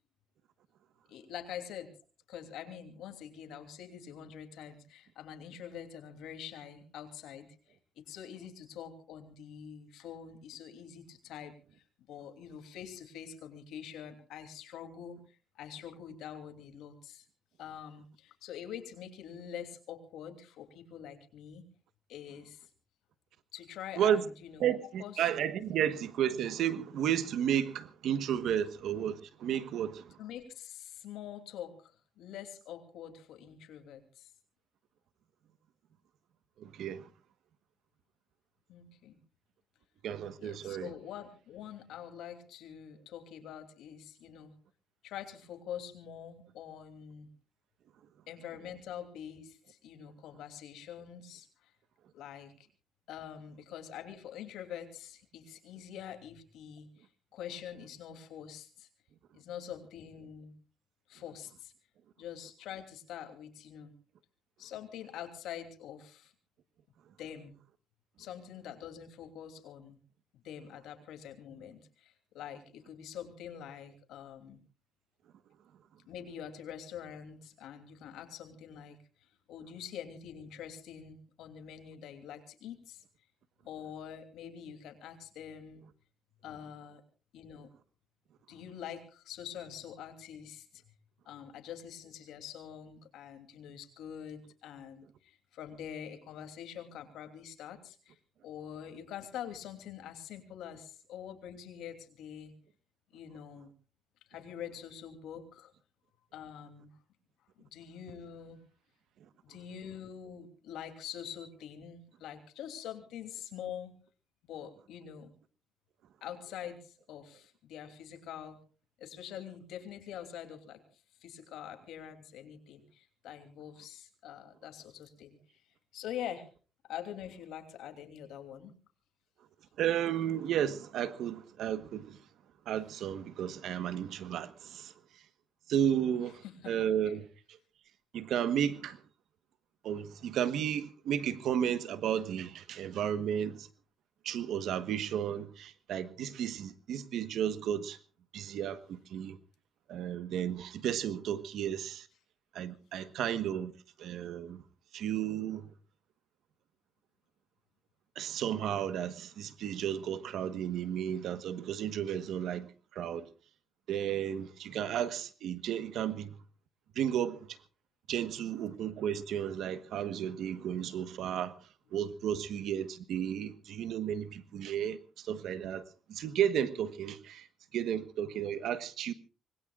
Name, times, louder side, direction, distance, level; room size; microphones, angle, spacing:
voice 1, 1.1-1.9 2.3-7.5 8.0-15.2 15.5-17.2 17.6-21.7 22.1-22.7 23.5-24.7 25.0-25.3 30.2-34.3 38.7-39.2 40.4-44.5 45.0-47.3 48.3-51.7 52.1-52.5 53.1-58.9 59.3-60.5 61.1-61.7 62.2-63.9 64.6-66.3 67.2-67.6 68.2-70.0 70.3-74.6 76.1-79.0 79.5-83.0 83.6-85.8 86.4-87.0 87.3-87.7 88.5-90.8 91.2-98.2 98.4-102.5 103.1-103.7 104.3-105.7 106.3-106.9 107.6-108.6 109.4-113.9 114.4-115.3 116.2-118.6 119.0-120.8 121.2-125.4 125.9-126.5 126.9-128.8 136.4-136.8 137.1-137.2 164.8-165.0, left 9 dB, 85° left, 3.0 m, -45 dB
voice 2, 24.0-24.3 24.6-30.2 36.6-37.1 40.0-40.9 129.8-132.2 132.7-134.9 135.7-137.3 138.1-139.0 139.8-143.7 144.2-148.0 148.3-149.4 149.9-152.1 152.5-153.7 154.0-154.6 154.9-155.7 158.1-163.3 163.9-166.4 166.9-167.5 168.1-171.5 171.9-175.8 176.1-177.5 177.7-179.1, right 9 dB, 80° right, 1.2 m, -33 dB
25.5 x 20.5 x 2.5 m
cardioid pair, 90°, 0 cm